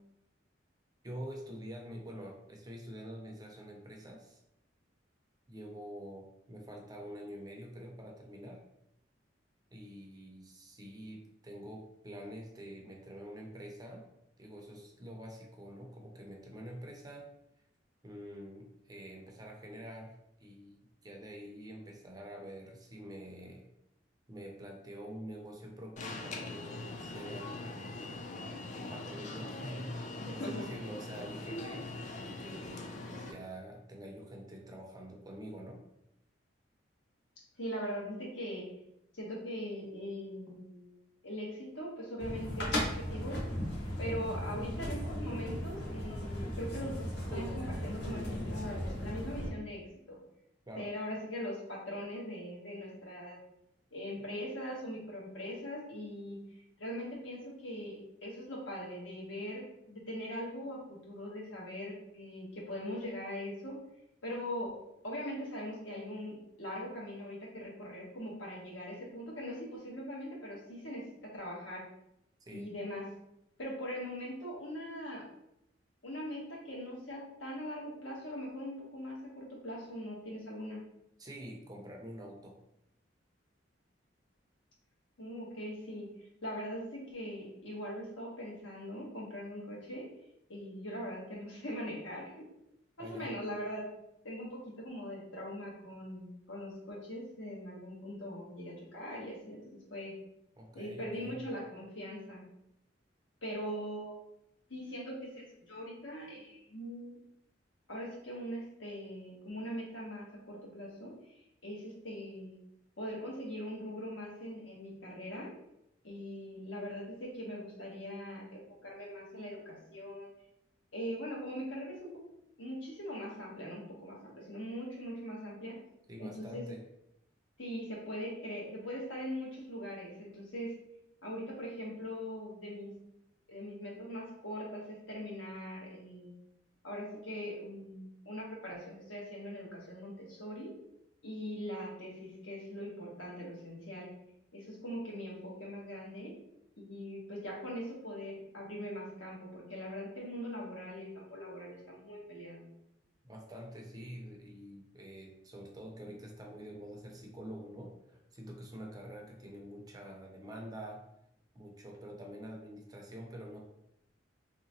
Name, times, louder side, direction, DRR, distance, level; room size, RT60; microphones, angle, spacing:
voice 1, 1.0-4.4 5.5-8.6 9.7-14.1 14.4-17.3 18.0-20.1 20.4-23.7 24.3-28.1 28.7-31.9 32.2-35.8 50.7-50.9 72.4-72.7 81.2-82.6 93.0-93.3 100.6-101.4 126.1-126.8 153.2-161.0 161.5-163.6, equal, 20° right, 1 dB, 0.5 m, -46 dB
Alarm, 26.0-33.3, left 2 dB, 40° left, 0.4 m, -42 dB
voice 2, 30.2-30.7 37.6-38.6 39.1-41.0 41.2-43.4 44.0-50.2 50.8-53.4 53.9-56.4 56.8-63.8 64.2-64.8 65.0-71.8 72.5-73.1 73.6-75.3 76.0-80.8 85.2-86.1 86.4-90.1 90.5-92.5 93.0-93.9 94.2-100.1 100.7-102.4 103.4-104.2 104.7-107.2 107.9-112.5 113.0-115.5 116.0-120.3 120.9-122.2 122.6-125.8 126.2-126.7 127.6-130.7 131.2-132.9 133.5-136.3 136.8-140.7 141.2-144.1 144.5-146.3 146.8-152.7, equal, 85° left, -3 dB, 1.1 m, -41 dB
sound 1, 42.2-49.5, equal, 60° left, 0.8 m, -37 dB
3.3 x 2.8 x 2.8 m, 0.81 s
head